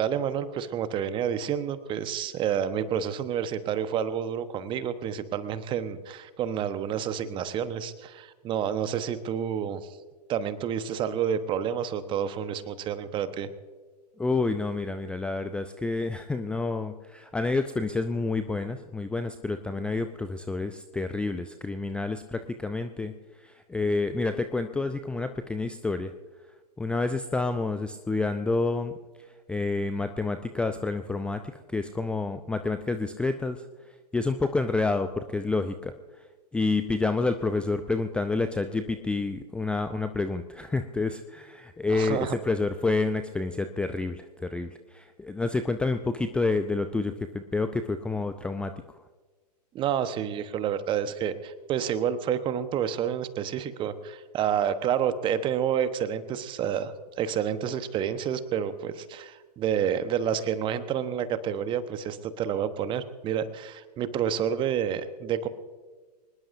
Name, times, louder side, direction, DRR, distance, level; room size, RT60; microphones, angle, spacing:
voice 1, 0.0-10.0 10.3-13.5 41.9-42.4 49.7-65.5, right 8 dB, 25° right, 12 dB, 1.1 m, -29 dB
voice 2, 14.2-26.1 26.8-29.0 29.5-36.2 36.5-49.0, left 3 dB, 5° left, 9 dB, 0.5 m, -29 dB
24.5 x 20.0 x 2.6 m, 1.3 s
figure-of-eight pair, 110°, 21 cm